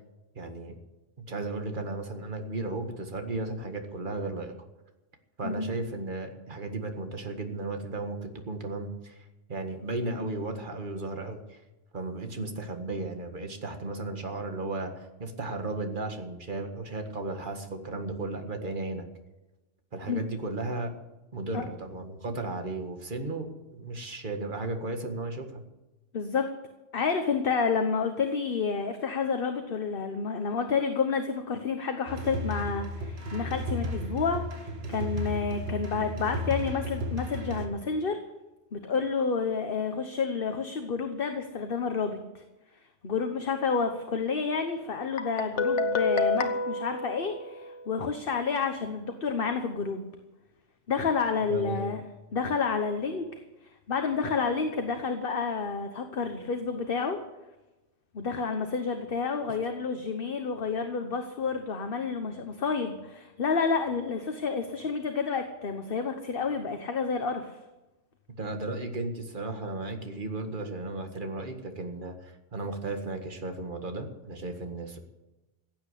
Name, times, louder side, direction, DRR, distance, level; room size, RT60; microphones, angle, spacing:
voice 1, 0.4-0.7 1.3-4.5 5.4-9.2 9.5-11.6 11.9-19.1 19.9-20.9 21.3-25.6 51.5-51.9 68.4-75.0, right 2 dB, 45° right, 5 dB, 1.9 m, -35 dB
voice 2, 26.1-26.5 26.9-38.2 38.7-42.2 43.0-50.0 50.9-52.0 52.3-53.3 53.9-57.2 58.1-67.5, left 5 dB, 50° left, 6 dB, 1.3 m, -29 dB
sound 1, 32.1-37.7, equal, 60° right, 1.7 m, -34 dB
Guitar, 45.2-48.0, left 3 dB, 70° left, 1.5 m, -29 dB
16.0 x 8.7 x 8.2 m, 1.1 s
omnidirectional pair, 1.2 m